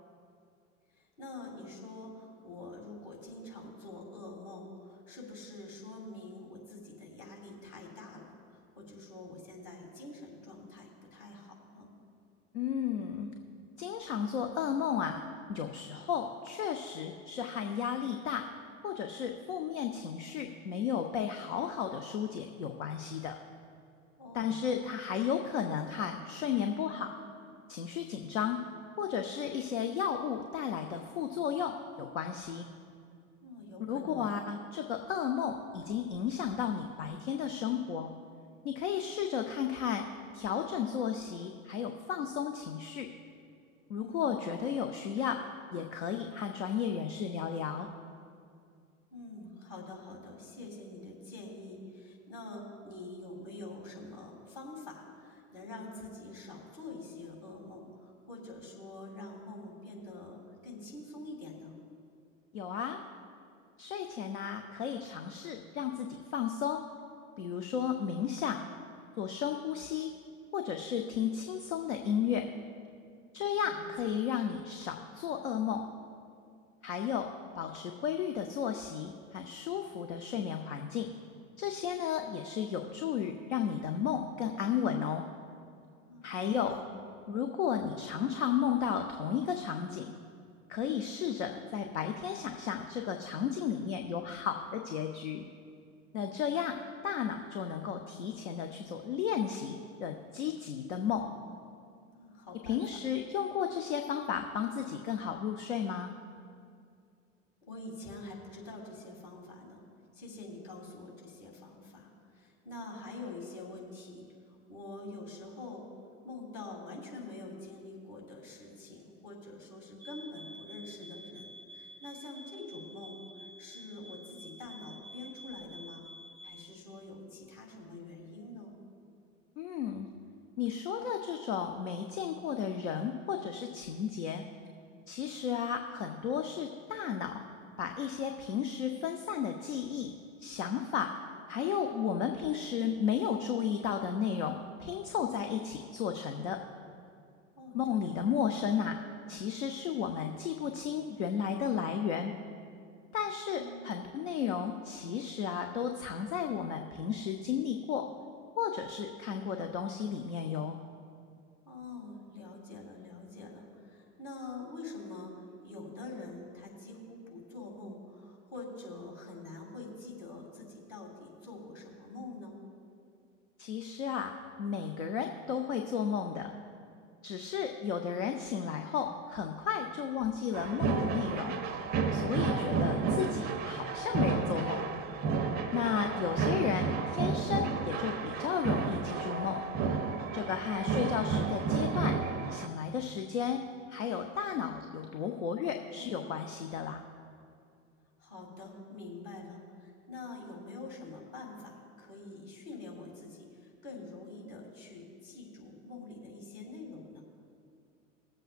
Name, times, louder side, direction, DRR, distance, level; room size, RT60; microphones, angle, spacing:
voice 1, 0.9-11.9 24.2-24.6 33.4-34.4 43.9-44.4 49.1-61.7 73.6-74.1 86.1-86.8 102.1-102.8 107.6-109.9 110.1-115.9 116.2-126.1 126.4-128.8 147.5-148.2 153.5-153.8 161.6-172.6 182.5-183.0 185.8-186.4 196.0-196.2 198.2-207.2, left 2 dB, 50° left, -2 dB, 2.8 m, -46 dB
voice 2, 12.5-13.3 13.8-15.2 15.5-18.5 18.8-23.4 24.3-27.2 27.7-28.6 29.0-32.7 33.9-38.1 38.6-40.0 40.3-43.1 43.9-45.4 45.7-47.9 62.5-63.0 63.8-66.8 67.4-68.6 69.2-70.1 70.5-72.5 73.3-75.8 76.8-81.1 81.6-85.2 86.2-86.8 87.3-90.1 90.7-95.4 96.1-96.8 97.0-99.7 100.0-101.3 102.6-106.1 129.6-130.1 130.6-134.4 135.1-137.4 137.8-140.1 140.4-141.1 141.5-146.6 147.7-149.0 149.3-152.3 153.1-158.1 158.6-160.8 173.6-174.3 174.6-176.5 177.2-181.6 182.1-184.9 185.7-189.6 190.3-192.2 192.5-193.6 193.9-197.0, left 8 dB, 65° left, 5 dB, 0.7 m, -33 dB
sound 1, 120.0-126.7, equal, 80° left, 1.4 m, -50 dB
sound 2, 180.5-192.7, right 5 dB, 25° right, 0.5 m, -32 dB
21.5 x 7.6 x 2.5 m, 2.3 s
figure-of-eight pair, 85°, 38 cm